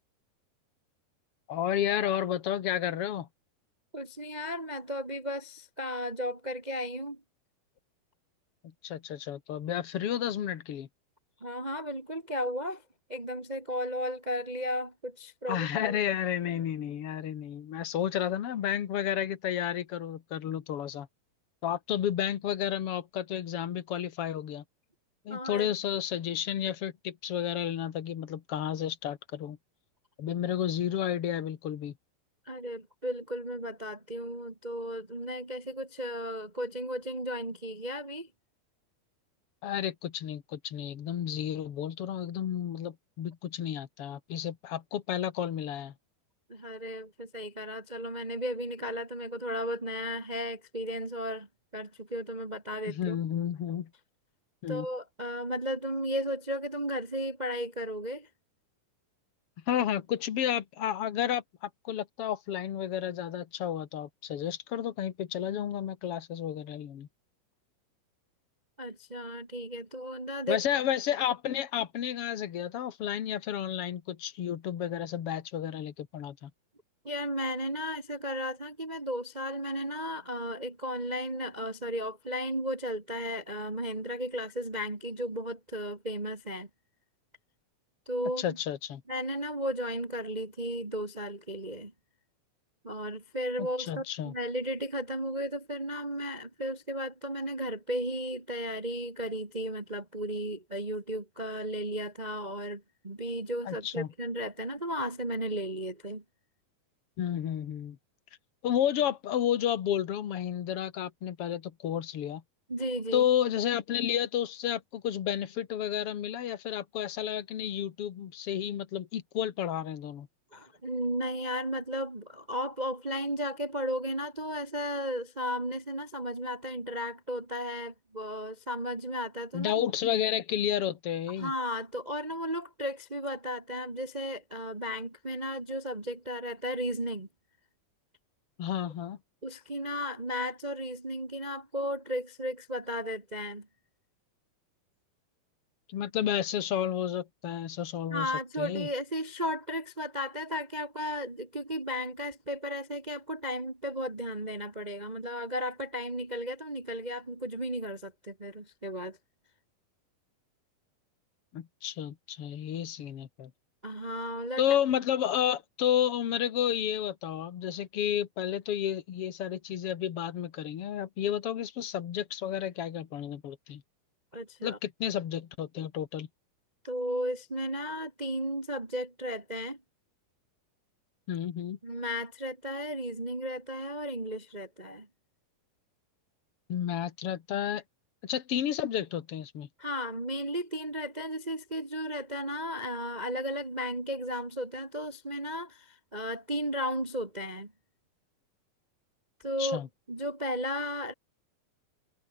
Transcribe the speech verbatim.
और यार, और बताओ क्या कर रहे हो? कुछ नहीं यार, मैं तो अभी बस का जॉब करके आई हूँ। अच्छा अच्छा अच्छा, तो अभी आप फ्री हो दस मिनट के लिए? हाँ हाँ बिल्कुल, क्या हुआ? एकदम से कॉल वॉल कर लिया, कुछ प्रॉब्लम है? अरे अरे नहीं नहीं नहीं, अरे नहीं, मैं सोच रहा था ना बैंक वगैरह की तैयारी करूँ कर लूँ थोड़ा सा। तो आप तो अभी बैंक वगैरह में, आपका तो एग्जाम भी क्वालिफाई हो गया। ये हाँ। थोड़े सा सजेशन या फिर टिप्स वगैरह लेना था कि मतलब कहाँ से स्टार्ट करूँ। अभी मेरे को जीरो आइडिया है बिल्कुल भी। अरे बिल्कुल, मैं बताती हूँ। तो तुमने कैसे कुछ कोचिंग वोचिंग ज्वाइन की क्या अभी? अरे कुछ नहीं कुछ नहीं, एकदम जीरो बोल तो रहा हूँ, एकदम मतलब भी कुछ नहीं आता है। आप ही से आपको पहला कॉल मिला है। अरे फिर सही करा, चलो मैंने भी अभी निकाला तो मेरे को थोड़ा बहुत नया है एक्सपीरियंस, और कर चुकी हूँ तो मैं बता देती हूँ। हम्म हम्म हम्म तो हम्म। अ, मतलब तुम ये सोच रहे हो कि तुम घर से ही पढ़ाई करोगे? हाँ हाँ, कुछ भी आप आ, अगर आप आपको लगता है ऑफलाइन वगैरह ज्यादा अच्छा होगा तो आप सजेस्ट कर दो, कहीं पे चला जाऊंगा मैं क्लासेस वगैरह लेने। अच्छा ठीक है, तो ना वैसे देखो। वैसे आपने आपने कहाँ से किया था, ऑफलाइन या फिर ऑनलाइन? कुछ यूट्यूब वगैरह से बैच वगैरह लेके पढ़ा था? यार मैंने ना ऐसा कर रहा था कि मैं दो साल मैंने ना अ, एक ऑनलाइन, सॉरी ऑफलाइन, वो चलता है अ, महिंद्रा की क्लासेस बैंक की जो बहुत फेमस हैं। तो अच्छा अच्छा अच्छा मैंने ना वो ज्वाइन कर ली थी दो साल के लिए। और फिर वो अच्छा उसका अच्छा वैलिडिटी खत्म हो गई, तो फिर ना मैं फिर उसके बाद तो मैंने घर पे ही तैयारी करी थी, मतलब पूरी यूट्यूब का ले लिया था, और भी जो अच्छा। सब्सक्रिप्शन रहते हैं ना तो वहां से मैंने ले लिए थे। हम्म हम्म हम्म। तो वो जो आप वो जो आप बोल रहे हो महिंद्रा का, आपने पहले तो कोर्स लिया। जी जी। तो जैसे आपने लिया तो उससे आपको कुछ बेनिफिट वगैरह मिला, या फिर आपको ऐसा लगा कि नहीं यूट्यूब से ही मतलब इक्वल पढ़ा रहे हैं दोनों? नहीं यार, मतलब आप ऑफलाइन जाके पढ़ोगे ना तो ऐसा सामने से ना समझ में आता है, इंटरेक्ट होता है, वो समझ में आता है तो ना। डाउट्स वगैरह क्लियर होते हैं यही? हाँ, तो और ना वो लोग ट्रिक्स भी बताते हैं। अब जैसे बैंक में ना जो सब्जेक्ट आ रहता है रीजनिंग, हाँ हाँ। उसकी ना मैथ्स और रीजनिंग की ना आपको ट्रिक्स व्रिक्स बता देते हैं। कि मतलब ऐसे सॉल्व हो सकता है, ऐसा सॉल्व हो हाँ, सकता है छोटी ये? ऐसी शॉर्ट ट्रिक्स बताते हैं ताकि आपका, क्योंकि बैंक का पेपर ऐसा है कि आपको टाइम पे बहुत ध्यान देना पड़ेगा। मतलब अगर आपका टाइम निकल गया तो निकल गया, आप कुछ भी नहीं कर सकते फिर उसके बाद। अच्छा अच्छा, ये सीन है फिर। हाँ मतलब। तो मतलब अ, तो मेरे को ये बताओ आप, जैसे कि पहले तो ये ये सारी चीजें अभी बाद में करेंगे, आप ये बताओ कि इसमें सब्जेक्ट्स वगैरह क्या क्या पढ़ने पड़ते हैं? अच्छा, मतलब कितने सब्जेक्ट होते हैं टोटल? तो इसमें ना तीन सब्जेक्ट रहते हैं। हम्म हम्म। मैथ्स रहता है, रीजनिंग रहता है, और इंग्लिश रहता है। मैथ रहता है? अच्छा, तीन ही सब्जेक्ट होते हैं इसमें? हाँ, मेनली तीन रहते हैं। जैसे इसके जो रहता है ना, अलग अलग बैंक के एग्जाम्स होते हैं तो उसमें ना अ, तीन राउंड्स होते हैं। तो अच्छा। जो पहला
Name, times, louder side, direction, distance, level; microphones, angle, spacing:
voice 1, 1.5-3.3 8.8-10.9 15.5-21.1 21.6-24.6 25.3-29.6 30.2-31.9 39.6-45.9 52.9-53.9 54.6-54.9 59.7-67.1 70.5-76.5 88.4-89.0 93.6-94.3 103.7-104.1 107.2-108.0 108.6-112.4 113.1-120.3 129.5-131.5 138.6-139.2 145.9-148.3 148.6-148.9 161.5-163.5 164.6-173.8 174.6-176.3 181.3-181.8 186.7-187.8 188.2-189.7 199.6-199.9, left 10 dB, 50° left, 1.8 m, -31 dB
voice 2, 3.9-7.2 11.4-12.8 13.1-16.0 25.3-25.7 32.4-38.3 46.5-51.5 51.7-53.2 54.7-58.3 68.8-70.6 77.0-86.7 88.1-88.6 89.1-91.9 92.8-106.2 112.7-113.2 120.5-129.9 131.4-137.3 139.4-143.7 148.1-159.2 163.8-164.6 174.3-174.8 176.8-179.8 181.8-185.1 189.8-197.7 199.4-199.8 200.1-201.1, equal, 45° right, 0.5 m, -34 dB
omnidirectional pair, 4.4 m